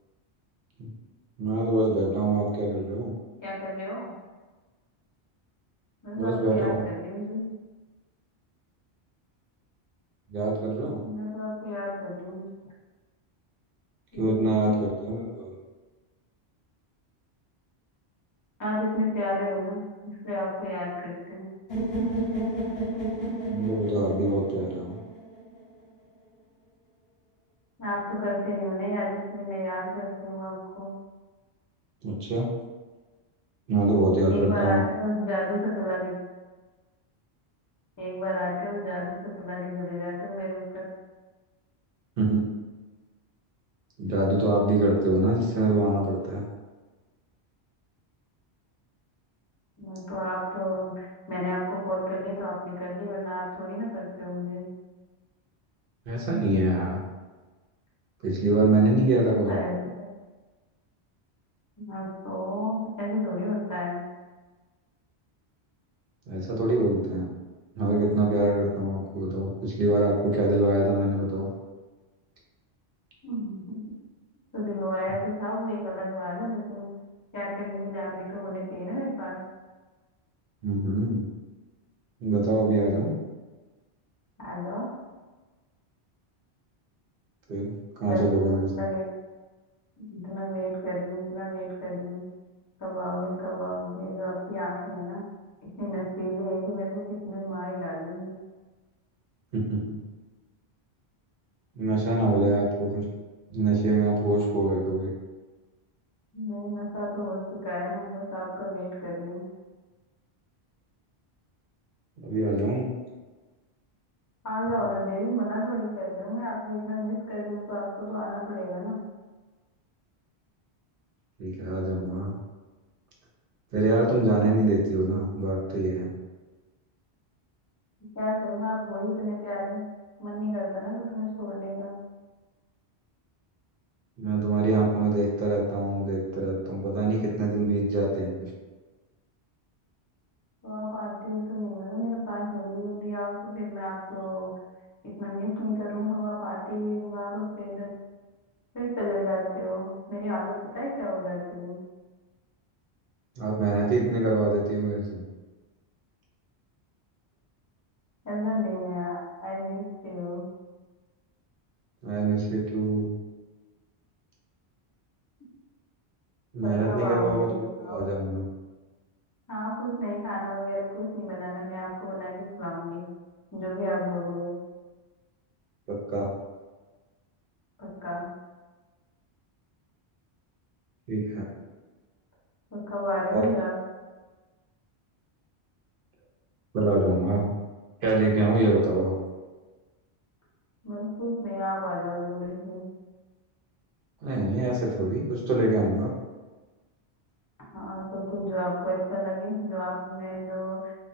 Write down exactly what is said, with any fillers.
मैं तो बस बैठा हूँ। आप क्या कर रहे हो? क्या कर रहे हो? बस बस आपको बैठा याद हूँ। कर रही हूँ जी। याद कर रहे हो? मैं तो आपको याद कर रही हूँ। क्यों इतना हम्म, याद करते हो मेरे को? आप इतने प्यारे हो ना, इसलिए आपको याद करते हैं। मेरे को तो आप भी बहुत प्यारे हो। आप तो करते नहीं हो ना याद, इसलिए मैं याद करती हूँ आपको। अच्छा। मैं तो बहुत याद एक करता बार हूँ। आके बस जादू से तुला नहीं। एक बार आके बस जादू से तुला नहीं चले जाते हो मेरे ऊपर। जादू तो आप भी करते हो ना, जिससे मेरे को आना पड़ता है। मैं तो आप तो मैंने आपको कॉल कर लिया तो आपने कर ली, वरना आप थोड़ी ना करते हो मुझे। ऐसा नहीं है यार। पिछली बार मैंने नहीं किया था होता कॉल। है ऐसे। हाँ तो ऐसे थोड़ी होता है। ऐसा थोड़ी बोलते हैं। और कितना प्यार करता हूँ आपको, बताओ। पिछली बार आपको क्या दिलवाया था मैंने, बताओ। तो दिलवाया तो था, वो एक अलग बात है, लेकिन प्यार करने के जान भी तो होने चाहिए ना मेरे पास। हम्म। बताओ, अभी आ जाऊँ? आ जाओ। फिर कहाँ बस चलोगे मेरे साथ? इतना वेट इतना वेट कर रही हूँ, इतना वेट कर रही हूँ। कब आओगे, कब आओगे? जो आपकी आंखें है ना, इतनी नशीली है कि मेरे को किसी दिन मार ही डालेंगी। नशा ना हो जाए आपको फिर। नशे में आप होश खो बैठोगे। नहीं, नशा तो हो चुका है, मैं बस आपका वेट कर रही हूँ। अभी आ जाऊँ? आ जाओ ना बेबी, मना थोड़ी कर रही हूँ मैं, आपको इतना मिस कर रही हूँ तो आपको तो आना पड़ेगा ना। ठीक है, आ जाऊंगा। फिर यार तुम जाने नहीं देती हो ना, बात तो ये है। क्या करूँ, आप हो ही इतने प्यारे। मन नहीं करता ना फिर तुम्हें छोड़ने का। मैं तुम्हारी आंखों में देखता रहता हूँ, देखता रहता हूँ, पता नहीं कितने दिन बीत जाते हैं फिर। तो आप आते ही तो नहीं हो ना मेरे पास, जल्दी जल्दी आओ तो फिर मैं आपको इतना मिस नहीं करूंगा। अब आप आते ही एक बार और फिर फिर चले जाते हो। मेरी हालत पता है क्या हो जाती है? आप मेहनत ही इतनी करवा देती हो मेरे से। ऐसा नहीं है यार, I miss you. I miss you to. पर मेहनत कब नहीं आओगे करवाओगे ये तो आ बताओ। जाऊंगा। हाँ, कुछ नहीं, खाना वगैरह कुछ नहीं बनाना, मैं आपको बना के खिलाऊंगी, जो भी आप बोलोगे। पक्का? पक्का। ठीक है। तो कब आ रहे हो और फिर आप? कल आ जाऊंगा। क्या लेके आऊँ ये बताओ आप। बस कुछ नहीं, आप आ जाओ जल्दी से। नहीं, ऐसे थोड़ी, कुछ तो लेके आऊंगा। हाँ तो कुछ जो आपको अच्छा लगे, जो आप मैं जो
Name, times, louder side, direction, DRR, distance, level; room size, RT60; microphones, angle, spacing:
voice 1, 1.4-3.1 6.2-6.9 10.3-11.0 14.2-15.5 23.5-25.0 32.0-32.5 33.7-34.8 42.2-42.5 44.0-46.4 56.1-57.0 58.2-59.6 66.3-67.3 67.8-71.5 80.6-81.3 82.2-83.1 87.5-87.7 88.0-88.7 99.5-100.0 101.8-103.0 103.5-105.1 112.2-112.9 121.4-122.4 123.7-126.1 134.2-138.3 153.4-155.2 162.0-163.1 166.5-168.4 175.9-176.3 181.1-181.4 183.3-183.4 186.7-187.5 188.0-189.1 194.2-196.1, right 2 dB, 60° right, -3 dB, 0.8 m, -25 dB
voice 2, 3.4-4.1 6.0-7.4 11.0-12.4 14.1-14.7 18.6-21.5 27.8-30.9 34.3-36.1 38.0-40.8 49.8-54.7 59.2-60.0 61.8-64.0 73.2-73.8 74.5-76.9 77.3-79.4 82.6-83.0 84.4-84.9 88.0-89.0 90.0-92.2 92.8-95.2 95.6-98.3 102.4-102.5 106.3-109.4 114.4-119.0 128.1-129.8 130.2-132.0 140.6-144.5 145.0-147.9 148.7-151.8 158.2-160.4 166.6-168.0 169.5-173.0 173.5-174.6 177.8-178.3 182.7-183.8 190.8-192.9 197.7-200.9, equal, 20° left, -6 dB, 0.6 m, -31 dB
sound 1, 21.7-25.6, right 1 dB, 65° left, 1.0 m, -31 dB
2.3 x 2.3 x 2.6 m, 1.2 s
omnidirectional pair, 1.1 m